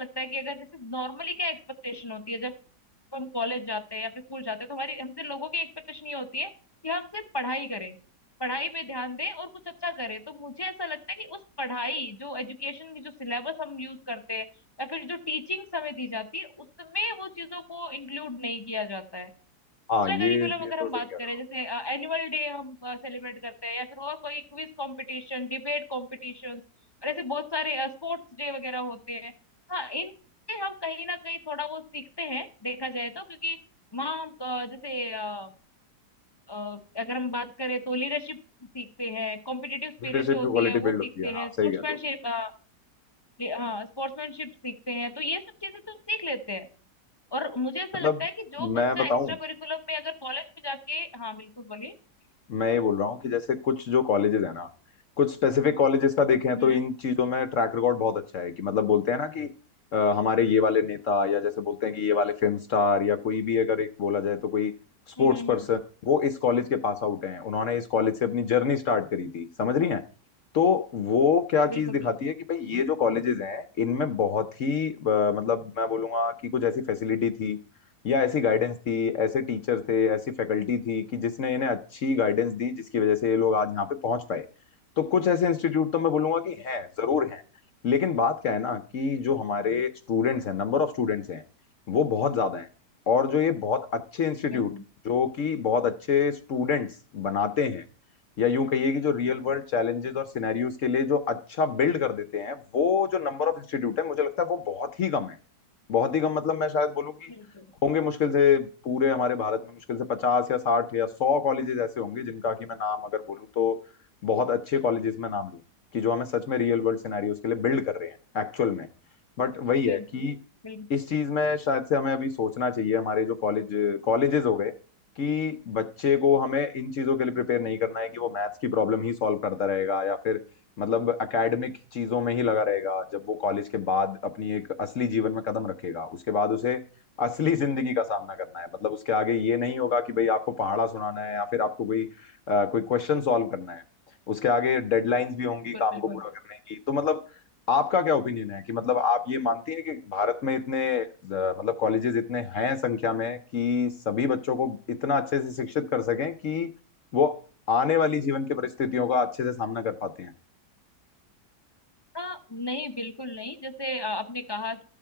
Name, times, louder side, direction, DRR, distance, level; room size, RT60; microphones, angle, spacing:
voice 1, 0.0-2.5 3.1-6.5 6.8-8.0 8.4-9.5 9.8-14.5 14.8-19.3 20.1-26.6 27.0-29.3 29.7-30.1 30.5-33.6 33.9-35.5 36.5-38.4 38.7-42.5 43.4-46.7 47.3-51.9 56.5-56.8 65.2-65.6 71.7-72.0 94.5-94.8 107.3-107.7 119.9-120.0 120.6-120.9 145.7-146.2 162.1-164.8, left 2 dB, 40° left, 7 dB, 0.3 m, -33 dB
voice 2, 19.9-20.5 20.8-20.9 40.1-41.8 48.0-48.2 48.6-49.3 52.5-54.7 55.2-59.5 59.9-64.7 65.1-70.0 70.5-77.6 78.0-84.5 85.0-87.4 87.8-91.4 91.9-92.7 93.1-94.7 95.0-97.8 98.4-105.4 105.9-107.3 107.8-113.8 114.2-115.6 115.9-118.9 119.4-120.4 120.9-124.7 125.2-130.4 130.8-136.8 137.2-143.8 144.3-147.2 147.7-156.7 157.1-157.4 157.7-160.3, left 6 dB, 60° left, 11 dB, 0.9 m, -26 dB
13.5 x 7.3 x 4.6 m, 0.41 s
omnidirectional pair, 1.8 m